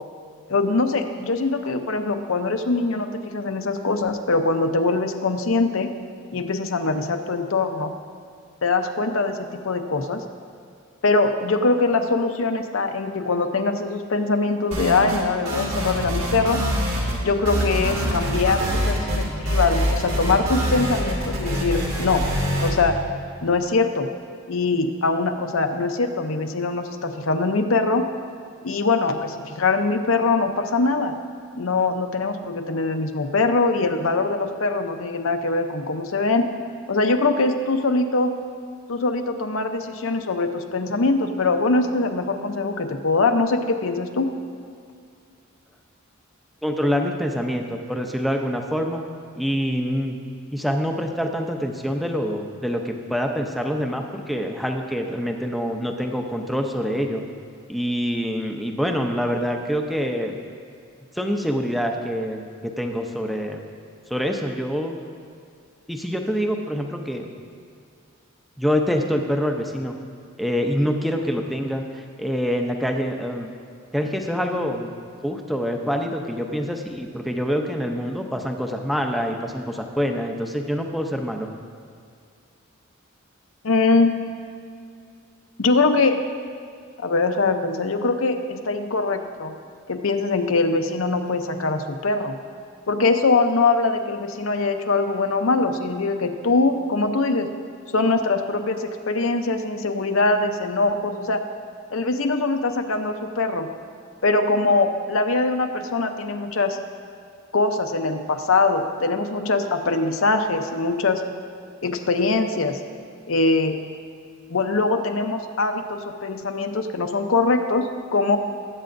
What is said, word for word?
o no sé, yo siento que, por ejemplo, cuando eres un niño no te fijas en esas cosas, pero cuando te vuelves consciente y empiezas a analizar tu entorno, te das cuenta de ese tipo de cosas. Pero yo creo que la solución está en que cuando tengas esos pensamientos de, ay, me da vergüenza ver a mi perro, yo creo que es cambiar tu perspectiva, o sea, tomar tus pensamientos y decir, no, o sea, no es cierto. Y a una cosa, no es cierto, mi vecino no se está fijando en mi perro, y bueno, pues si fijar en mi perro no pasa nada. No, no tenemos por qué tener el mismo perro, y el valor de los perros no tiene nada que ver con cómo se ven. O sea, yo creo que es tú solito, tú solito tomar decisiones sobre tus pensamientos, pero bueno, ese es el mejor consejo que te puedo dar. No sé qué piensas tú. Controlar mis pensamientos, por decirlo de alguna forma, y quizás no prestar tanta atención de lo, de lo que pueda pensar los demás, porque es algo que realmente no, no tengo control sobre ello. Y, y bueno, la verdad creo que son inseguridades que, que tengo sobre, sobre eso. Yo, y si yo te digo, por ejemplo, que yo detesto el perro del vecino eh, y no quiero que lo tenga eh, en la calle, eh, ¿crees que eso es algo justo? ¿Es válido que yo piense así? Porque yo veo que en el mundo pasan cosas malas y pasan cosas buenas, entonces yo no puedo ser malo. Mm, yo creo que, a ver, déjame pensar, yo creo que está incorrecto que pienses en que el vecino no puede sacar a su perro, porque eso no habla de que el vecino haya hecho algo bueno o malo, significa que tú, como tú dices, son nuestras propias experiencias, inseguridades, enojos, o sea, el vecino solo está sacando a su perro, pero como la vida de una persona tiene muchas cosas en el pasado, tenemos muchos aprendizajes, muchas experiencias, eh, bueno, luego tenemos hábitos o pensamientos que no son correctos, como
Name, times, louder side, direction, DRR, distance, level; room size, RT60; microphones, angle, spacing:
voice 1, 0.5-5.9 6.3-7.9 8.6-10.2 11.0-16.6 17.2-22.3 22.6-23.0 23.4-24.1 24.5-28.1 28.6-31.1 31.5-36.5 36.9-38.3 38.9-44.3 83.6-84.3 85.6-86.2 87.0-89.5 89.9-92.4 92.9-97.5 97.9-101.4 101.9-103.7 104.2-106.8 107.5-111.2 111.8-112.8 113.3-113.8 114.5-118.4, left 3 dB, 70° left, 6 dB, 0.7 m, -22 dB
sound 1, 14.7-15.2 15.5-17.2 17.5-22.7, equal, 80° right, 2.6 m, -24 dB
voice 2, 46.6-49.1 49.4-50.2 50.5-57.2 57.7-60.4 61.1-63.6 64.1-65.0 65.9-67.3 68.6-70.0 70.4-73.5 73.9-74.9 75.2-81.5, equal, ahead, 2 dB, 0.6 m, -26 dB
19.5 x 8.7 x 2.6 m, 2.3 s
head